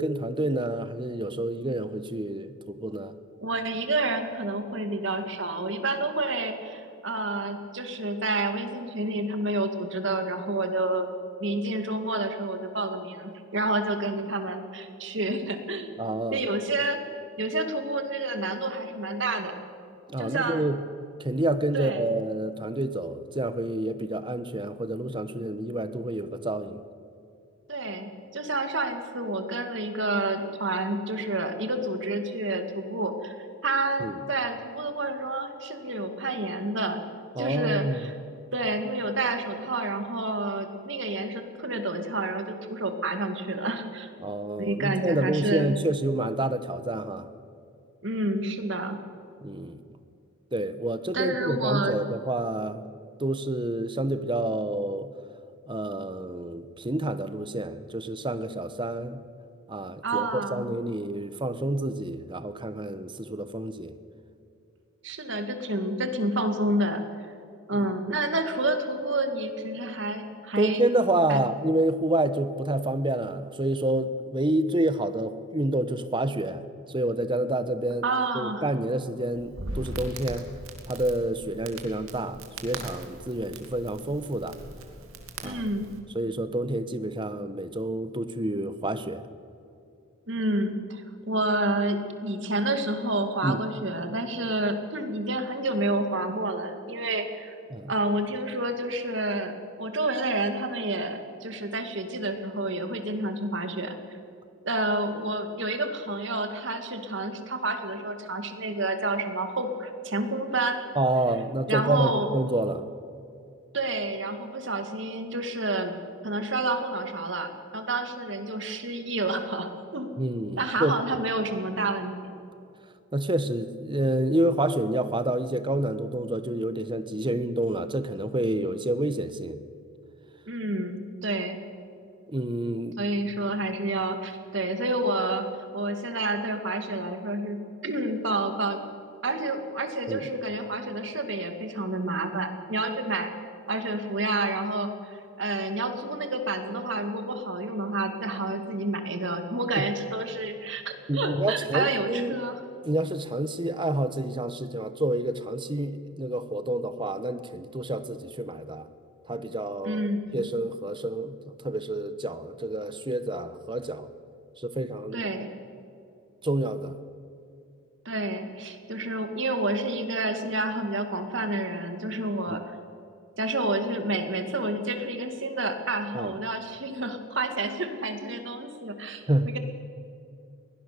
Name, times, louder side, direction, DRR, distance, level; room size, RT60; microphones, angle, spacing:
voice 1, 0.0-3.2 16.0-16.4 20.1-20.8 21.2-26.8 34.0-34.2 37.4-38.1 44.2-47.3 49.4-49.8 50.5-52.8 53.2-55.1 55.7-59.2 59.7-63.9 67.7-67.9 70.6-76.6 76.9-78.0 78.3-80.5 80.8-84.6 85.4-85.6 86.1-89.2 93.4-93.6 97.7-97.9 110.9-112.9 120.2-121.0 123.1-129.6 132.3-133.0 140.1-140.3 149.8-149.9 151.1-152.3 152.8-158.9 159.2-160.1 160.3-164.1 164.6-165.3 166.4-167.0 172.5-172.6 176.1-176.3 179.3-179.5, right 1 dB, 25° right, 12 dB, 1.0 m, -28 dB
voice 2, 3.4-11.1 11.4-15.9 16.3-17.0 17.4-19.6 20.2-20.6 21.7-22.1 27.7-37.0 37.4-38.1 38.5-44.1 44.6-45.7 48.0-49.0 51.1-52.0 60.0-60.7 65.0-67.1 67.7-70.8 71.3-71.4 78.0-78.7 85.4-85.9 90.3-97.5 97.9-104.0 104.6-110.8 111.7-112.3 113.7-116.0 116.2-120.1 120.6-122.3 130.5-131.6 133.0-135.5 135.7-138.8 139.2-143.3 143.7-152.6 159.8-160.5 165.1-165.5 168.1-172.8 173.4-179.6, right 2 dB, 60° right, 7 dB, 2.2 m, -29 dB
Crackle, 79.3-86.0, right 2 dB, 90° right, 2.8 m, -40 dB
22.5 x 17.5 x 6.8 m, 2.6 s
head